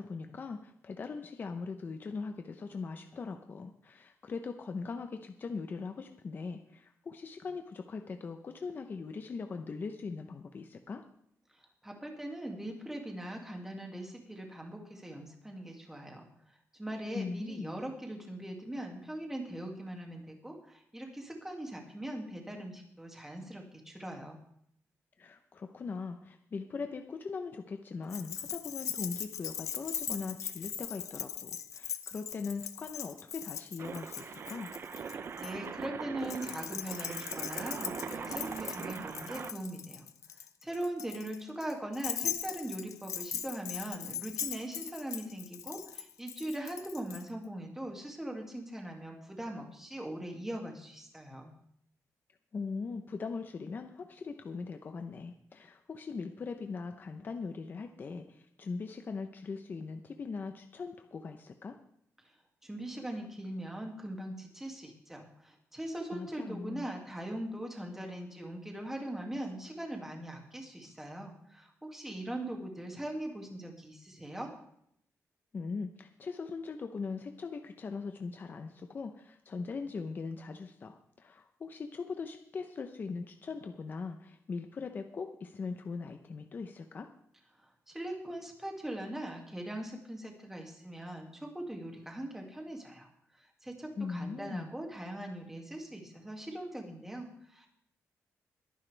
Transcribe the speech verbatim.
보니까 배달 음식에 아무래도 의존을 하게 돼서 좀 아쉽더라고. 그래도 건강하게 직접 요리를 하고 싶은데 혹시 시간이 부족할 때도 꾸준하게 요리 실력을 늘릴 수 있는 방법이 있을까? 바쁠 때는 밀프렙이나 간단한 레시피를 반복해서 연습하는 게 좋아요. 주말에 미리 음, 여러 끼를 준비해두면 평일엔 데우기만 하면 되고, 이렇게 습관이 잡히면 배달 음식도 자연스럽게 줄어요. 그렇구나. 밀프렙이 꾸준하면 좋겠지만 하다 보면 동기부여가 떨어지거나 질릴 때가 있더라고. 그럴 때는 습관을 어떻게 다시 이어갈 수 있을까? 네, 그럴 때는 작은 변화를 주거나 목표를 새롭게 정해보는 게 도움이 돼요. 새로운 재료를 추가하거나 색다른 요리법을 시도하면 루틴에 신선함이 생기고, 일주일에 한두 번만 성공해도 스스로를 칭찬하면 부담 없이 오래 이어갈 수 있어요. 오, 부담을 줄이면 확실히 도움이 될 것 같네. 혹시 밀프렙이나 간단 요리를 할 때 준비 시간을 줄일 수 있는 팁이나 추천 도구가 있을까? 준비 시간이 길면 금방 지칠 수 있죠. 채소 손질 맞아. 도구나 다용도 전자레인지 용기를 활용하면 시간을 많이 아낄 수 있어요. 혹시 이런 도구들 사용해 보신 적이 있으세요? 음, 채소 손질 도구는 세척이 귀찮아서 좀 잘 안 쓰고 전자레인지 용기는 자주 써. 혹시 초보도 쉽게 쓸 수 있는 추천 도구나 밀프렙에 꼭 있으면 좋은 아이템이 또 있을까? 실리콘 스파츌라나 계량 스푼 세트가 있으면 초보도 요리가 한결 편해져요. 세척도 음, 간단하고 다양한 요리에 쓸 수 있어서 실용적인데요.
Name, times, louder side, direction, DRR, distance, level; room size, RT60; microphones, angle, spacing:
voice 1, 0.0-11.0 17.1-17.7 25.2-34.7 52.5-61.8 66.1-66.9 75.5-87.1 94.0-94.7, left 4 dB, 35° left, 6 dB, 0.8 m, -40 dB
voice 2, 11.8-16.2 16.7-24.4 35.4-40.1 40.6-51.5 62.6-74.5 87.6-97.7, right 1 dB, 5° right, 1 dB, 2.3 m, -41 dB
Keys jangling, 28.1-35.5 36.2-47.2, left 8 dB, 70° left, 0.8 m, -40 dB
sound 1, 33.8-39.5, right 6 dB, 45° right, 0.7 m, -41 dB
21.5 x 10.0 x 3.4 m, 0.71 s
wide cardioid pair, 165°, 5 cm